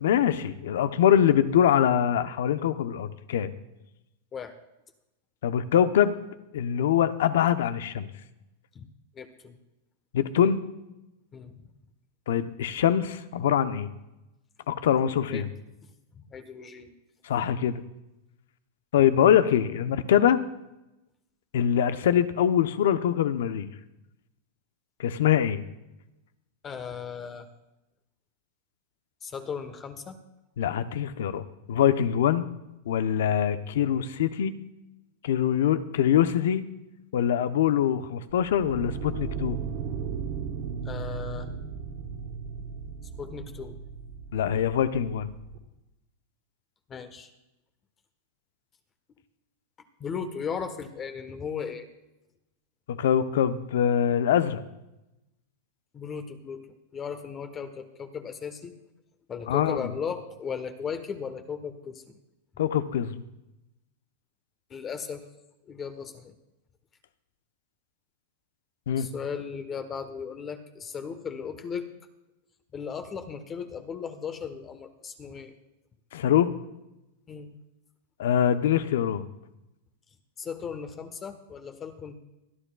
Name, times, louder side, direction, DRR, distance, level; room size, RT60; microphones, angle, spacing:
voice 1, 0.0-3.5 5.4-6.1 6.5-8.1 10.1-10.6 12.3-13.9 14.7-15.5 17.2-17.8 18.9-20.4 21.5-23.7 25.0-25.6 30.6-32.4 32.9-34.5 35.2-36.6 37.1-39.6 44.3-45.3 52.9-54.6 59.5-59.9 62.6-63.2 68.9-69.1 76.1-76.5 78.2-79.3, left 9 dB, 75° left, 12 dB, 0.8 m, -23 dB
voice 2, 9.1-9.6 11.3-11.6 15.3-15.5 16.2-16.9 26.6-27.5 29.2-30.2 40.8-41.5 43.2-43.7 46.9-47.3 50.0-51.9 55.9-56.6 56.9-58.8 59.3-62.2 64.7-65.2 65.7-66.3 69.0-71.9 72.7-75.5 77.3-77.6 80.4-82.2, left 6 dB, 25° left, 8 dB, 1.1 m, -36 dB
sound 1, 38.3-45.6, right 6 dB, 60° right, 2.7 m, -36 dB
22.0 x 11.5 x 2.3 m, 0.94 s
hypercardioid pair, 120°, 0 cm